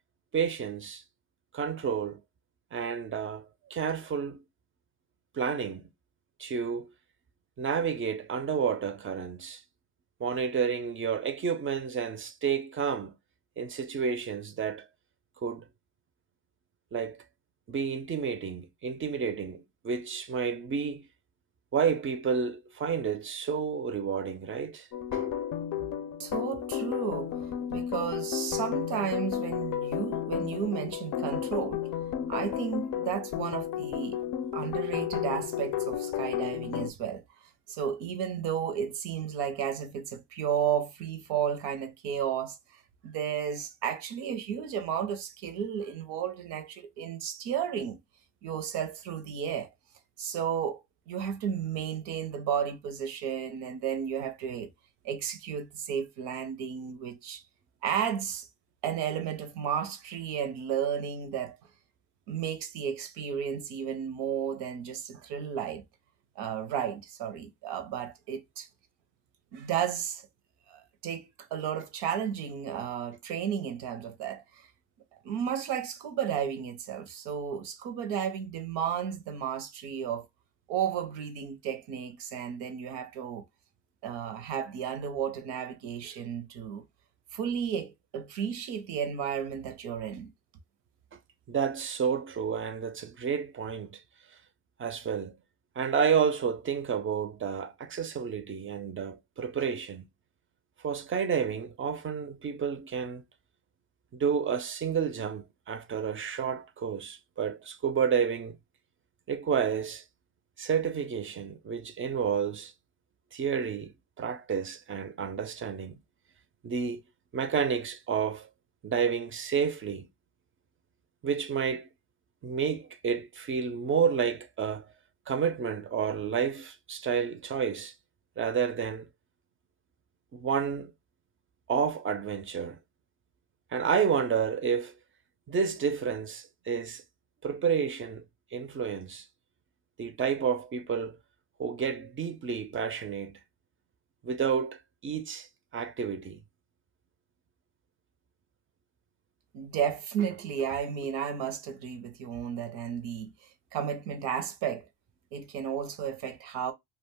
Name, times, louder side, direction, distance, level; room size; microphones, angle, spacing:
voice 1, 0.3-1.0 1.5-2.2 2.7-4.4 5.3-5.8 6.4-6.9 7.6-9.6 10.2-13.1 13.6-14.9 15.4-15.7 16.9-17.2 17.7-21.0 21.7-25.4 91.5-94.0 94.8-95.3 95.8-100.0 100.8-103.2 104.1-108.6 109.3-110.0 110.6-112.7 113.3-115.9 116.6-117.0 117.3-118.5 118.8-120.1 121.2-121.9 122.4-124.9 125.3-127.9 128.4-129.1 130.3-130.9 131.7-132.8 133.7-134.9 135.5-137.0 137.4-138.2 138.5-139.3 140.0-141.2 141.6-143.4 144.2-146.4, right 7 dB, 30° right, 0.4 m, -30 dB
sound 1, 24.9-36.9, left 10 dB, 55° left, 0.5 m, -32 dB
voice 2, 26.2-31.8 32.3-34.2 34.5-37.2 37.7-48.0 48.4-49.7 50.2-54.7 55.0-57.4 57.8-58.5 58.8-61.6 62.3-65.8 66.4-68.7 69.5-70.3 70.7-74.7 75.2-80.3 80.7-83.5 84.0-86.9 87.3-90.3 149.5-154.9 155.3-156.7, right 8 dB, 85° right, 0.7 m, -33 dB
2.3 x 2.1 x 3.4 m
cardioid pair, 90°, 40 cm